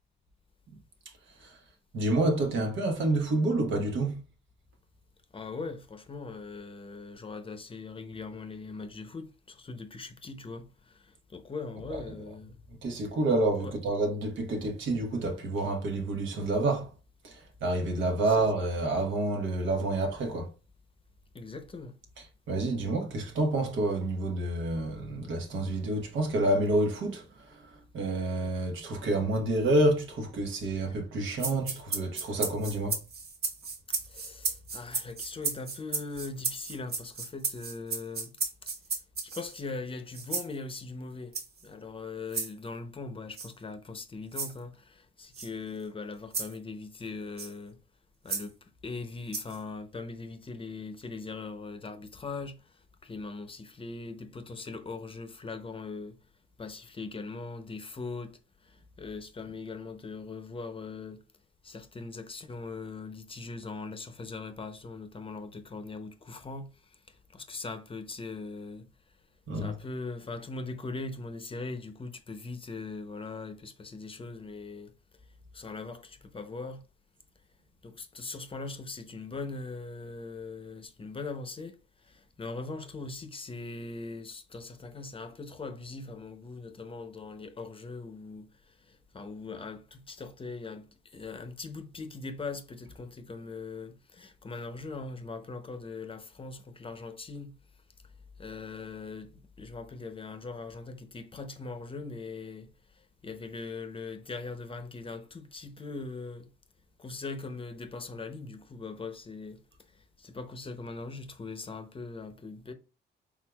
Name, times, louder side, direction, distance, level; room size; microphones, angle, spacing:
voice 1, 1.9-4.2 12.8-16.9 17.2-20.5 22.5-27.6 27.9-33.0 69.5-69.7, right 2 dB, 75° right, 1.2 m, -28 dB
voice 2, 5.3-12.6 13.6-13.8 18.2-18.4 21.3-22.0 33.9-38.3 38.6-38.7 39.2-47.8 48.2-56.2 56.6-61.2 61.6-68.9 69.5-74.9 75.5-76.8 77.8-97.6 98.4-106.5 107.0-109.6 109.9-112.7, left 3 dB, 25° left, 0.7 m, -41 dB
sound 1, 31.4-39.6 40.1-40.5 41.3-41.6 42.3-42.5 43.4-43.5 44.3-44.5 45.3-45.5 46.3-46.5 47.4-47.5 48.3-48.5 49.3-49.6, right 4 dB, 55° right, 1.1 m, -34 dB
4.5 x 3.6 x 2.3 m
cardioid pair, 90°, 20 cm